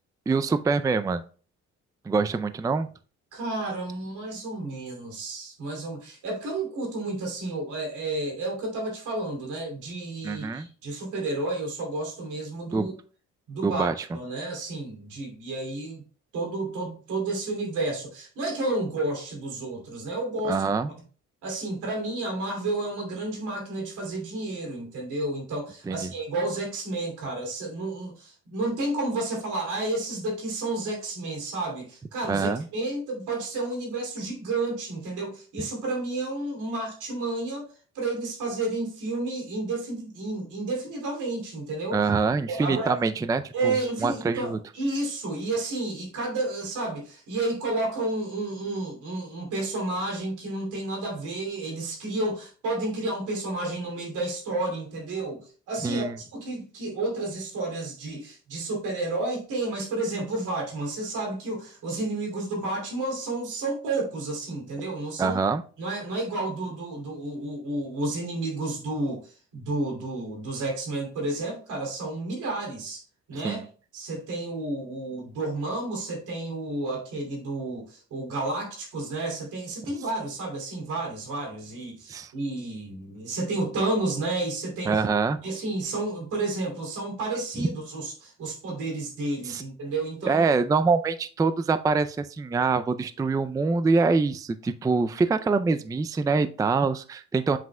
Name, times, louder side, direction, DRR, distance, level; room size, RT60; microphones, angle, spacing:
voice 1, 0.3-1.2 2.1-2.9 10.2-10.7 12.7-12.9 13.6-14.1 20.5-20.9 25.9-26.1 32.3-32.6 41.9-44.6 55.8-56.2 65.2-65.6 73.3-73.7 82.1-82.3 84.9-85.4 87.6-87.7 89.5-89.6 90.2-97.6, right 4 dB, 10° right, 12 dB, 0.3 m, -25 dB
voice 2, 3.3-12.9 13.5-16.0 16.3-20.6 21.4-37.7 37.9-42.0 42.5-42.9 43.5-65.4 65.8-73.0 73.3-73.7 73.9-84.9 85.4-90.4, right 2 dB, 90° right, 0 dB, 2.7 m, -31 dB
7.4 x 5.8 x 2.2 m, 0.39 s
cardioid pair, 90°, 30 cm